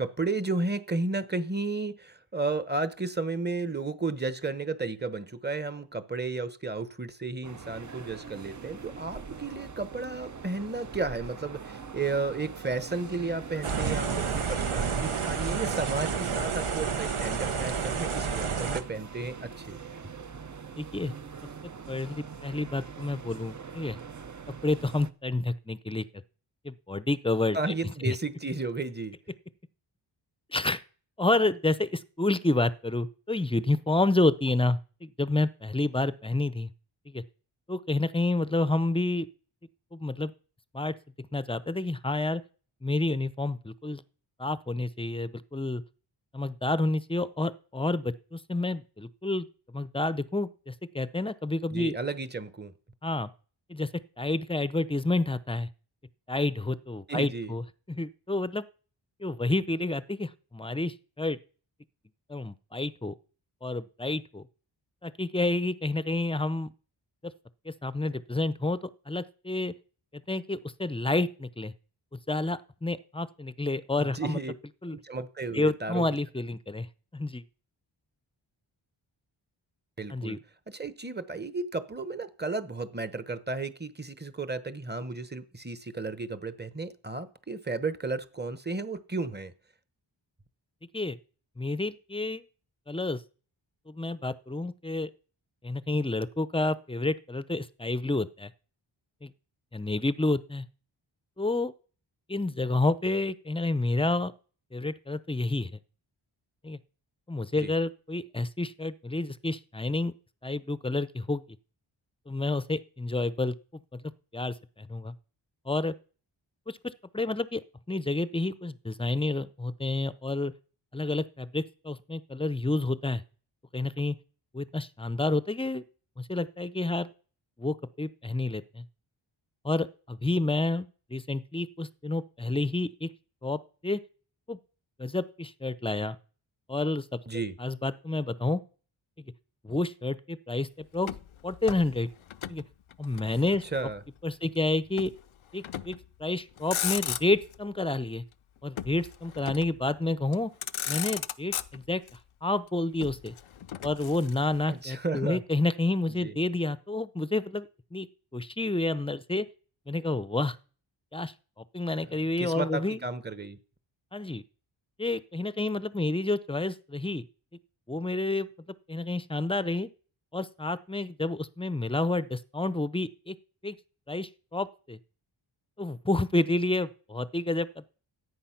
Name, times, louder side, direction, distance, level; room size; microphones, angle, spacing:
voice 1, 0.0-19.8 27.5-29.2 51.7-52.7 57.1-57.5 74.0-74.5 74.9-76.0 80.0-80.4 80.7-89.5 107.6-107.7 137.3-137.5 143.7-144.0 154.7-155.4 156.2-156.3 162.4-163.6, right 3 dB, 20° right, 0.9 m, -33 dB
sound 1, 7.4-25.1, right 6 dB, 40° right, 0.6 m, -42 dB
sound 2, 13.6-18.8, right 6 dB, 80° right, 1.0 m, -30 dB
voice 2, 20.8-21.1 21.9-24.0 24.6-26.1 26.6-27.6 28.0-28.2 30.5-30.8 31.2-36.7 37.1-37.2 37.7-39.3 39.9-40.3 40.7-40.9 41.3-42.4 42.8-44.0 44.4-45.8 46.3-51.9 53.0-53.3 53.7-53.9 54.2-55.7 56.3-57.6 57.9-58.6 59.2-61.4 62.3-63.1 63.6-64.4 65.0-66.7 67.2-67.3 67.7-68.8 69.1-69.7 70.1-71.7 72.3-74.4 74.8-75.0 75.5-76.9 77.1-77.4 80.1-80.4 90.9-91.2 91.6-92.4 92.9-93.2 93.9-95.1 95.6-98.5 99.2-99.3 99.7-100.7 101.4-101.7 102.3-104.3 104.7-105.7 106.6-106.8 107.3-110.1 110.4-111.4 112.3-114.0 114.3-115.1 115.7-115.9 116.7-117.6 117.9-120.5 120.9-123.2 123.7-124.2 124.5-125.8 126.2-127.1 127.6-128.8 129.6-133.1 133.4-134.0 134.5-134.6 135.0-136.2 136.7-137.2 137.6-138.6 139.2-139.3 139.6-141.1 141.4-142.1 142.5-142.6 143.0-143.6 144.2-145.1 145.5-148.2 148.6-150.5 150.9-152.0 152.4-153.3 153.8-158.1 158.3-159.5 159.9-160.6 161.1-161.3 161.7-163.0 164.1-164.4 165.0-167.2 167.9-168.5 168.9-169.9 170.3-173.4 173.6-173.8 174.1-175.0 175.8-177.9, left 2 dB, 10° left, 0.5 m, -29 dB
Motor vehicle (road), 141.0-142.6 142.9-144.0 145.0-145.2 145.6-146.1 146.5-147.6 148.8-149.8 150.3-150.4 150.6-152.1 153.0-154.6, left 10 dB, 80° left, 0.6 m, -36 dB
14.5 x 8.5 x 5.8 m
wide cardioid pair, 95°, 48 cm